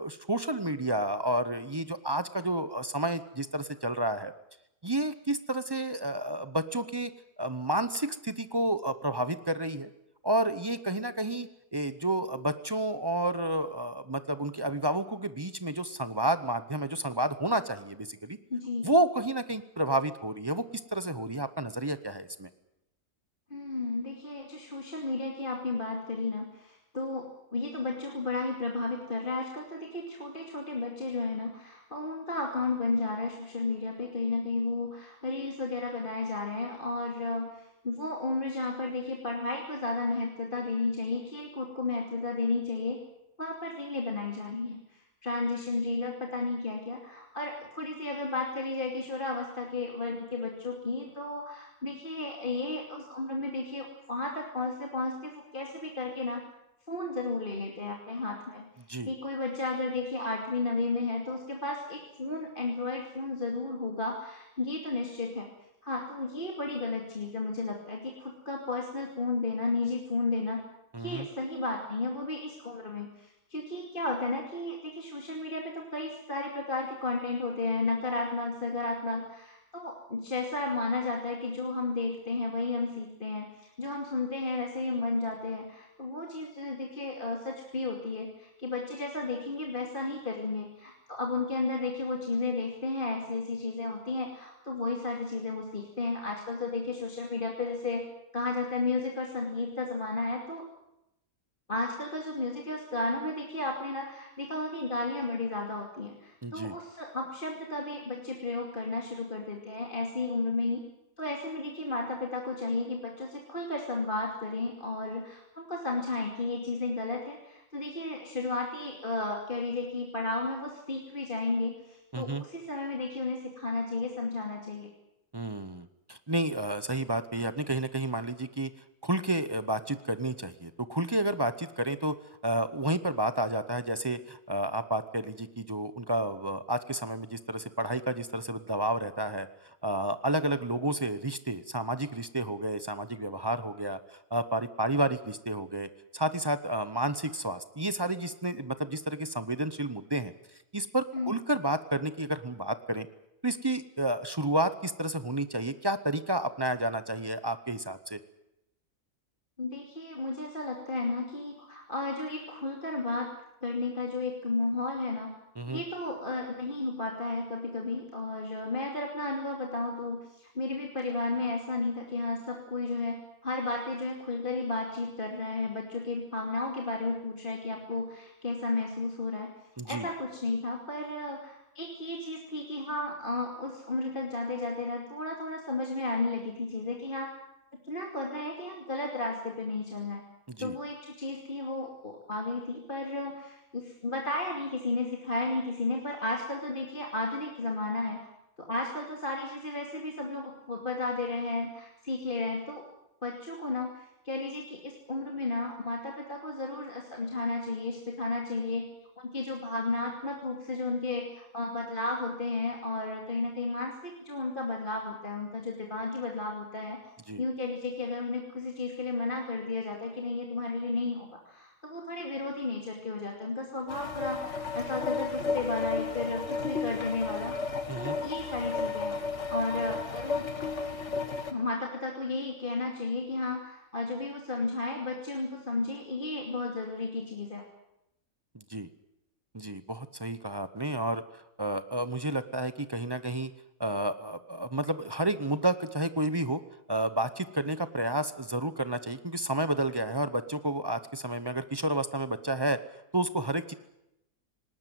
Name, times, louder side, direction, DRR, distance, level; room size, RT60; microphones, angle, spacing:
voice 1, 0.0-4.3 4.8-7.1 7.4-9.9 10.2-18.4 18.8-20.6 20.9-22.5 58.9-59.1 70.9-71.3 106.4-106.8 122.1-122.4 125.3-128.7 129.0-132.2 132.4-139.5 139.8-150.3 150.7-153.1 153.4-158.2 165.6-165.8 179.8-180.1 190.5-190.8 217.3-217.4 227.9-228.2 238.5-238.9 239.5-241.2 241.6-243.5 243.8-246.6 246.9-252.8 253.1-253.7, right 1 dB, 20° right, 12 dB, 0.7 m, -30 dB
voice 2, 18.5-18.9 23.5-43.0 43.4-56.4 56.9-58.7 59.0-65.5 65.8-70.6 71.0-98.0 98.3-100.7 101.7-110.8 111.2-124.9 151.1-151.3 159.6-163.3 163.6-165.3 165.7-179.5 179.8-187.3 187.8-190.2 190.6-198.3 198.6-202.8 203.2-208.9 209.2-217.0 217.4-227.5 228.0-229.1 229.5-230.5 231.5-237.6, left 3 dB, 35° left, 0 dB, 2.8 m, -33 dB
Clarifier Effluent Pipe (Toneful Melodic Meditative), 223.9-231.5, left 4 dB, 50° left, 2.2 m, -33 dB
19.5 x 18.5 x 9.3 m, 0.85 s
omnidirectional pair, 1.5 m